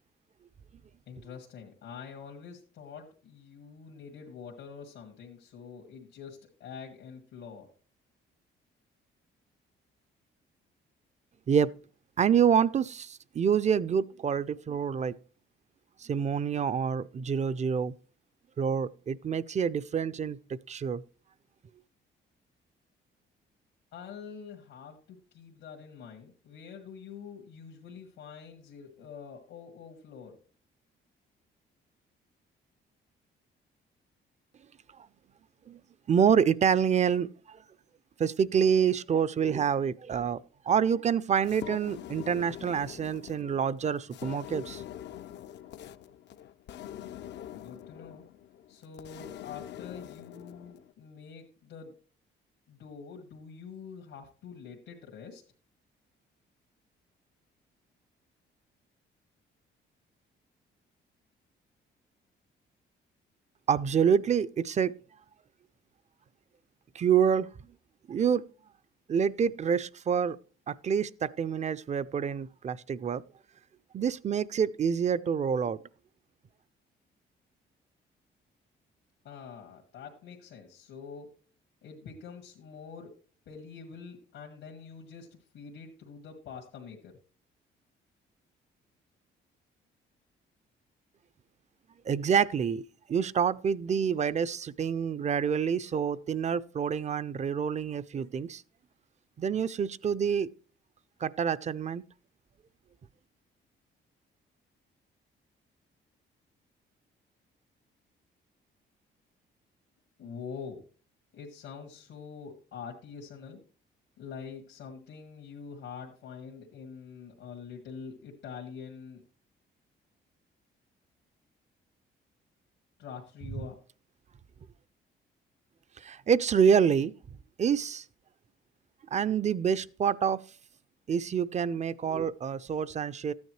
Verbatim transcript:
Interesting. I always thought you needed water or something, so it just egg and flour. Yep. And you want to s- use a good quality flour like Simonia or zero zero flour. It makes a difference in texture. I'll have to keep that in mind. Where do you usually find zero, uh, O O flour? More Italian, specifically stores will have it, uh, or you can find it in international assets in larger supermarkets. Good to know. So after you make the dough, do you have to let it rest? Absolutely, it's a cure. You let it rest for at least thirty minutes wrapped in plastic wrap. This makes it easier to roll out. Ah, that makes sense. So it becomes more palatable and then you just feed it through the pasta maker. Exactly. You start with the widest sitting gradually, so thinner, floating and re-rolling a few things. Then you switch to the cutter attachment. Whoa, it sounds so artisanal, like something you had find in a little Italian trattoria. It's really is, and the best part of is you can make all uh, sorts and shape.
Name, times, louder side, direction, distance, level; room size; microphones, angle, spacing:
voice 1, 1.1-7.7 23.9-30.4 47.5-48.2 48.7-51.9 52.7-55.4 79.2-81.4 81.8-83.2 83.5-87.1 110.2-110.8 111.3-113.6 114.2-119.3 123.0-123.8, left 6 dB, 85° left, 2.0 m, -45 dB
voice 2, 12.2-15.1 16.0-17.9 18.6-21.0 35.7-35.8 36.1-37.6 38.2-40.4 40.7-44.8 63.7-64.9 66.9-67.5 68.1-68.4 69.1-70.4 70.7-73.2 73.9-75.8 92.1-92.8 93.1-98.6 99.4-100.5 101.2-102.0 126.0-127.1 127.6-128.0 129.1-130.4 131.1-133.3, right 7 dB, 35° right, 0.4 m, -27 dB
sound 1, 41.4-50.9, left 11 dB, 60° left, 0.5 m, -44 dB
13.5 x 9.5 x 3.2 m
cardioid pair, 90°, 20 cm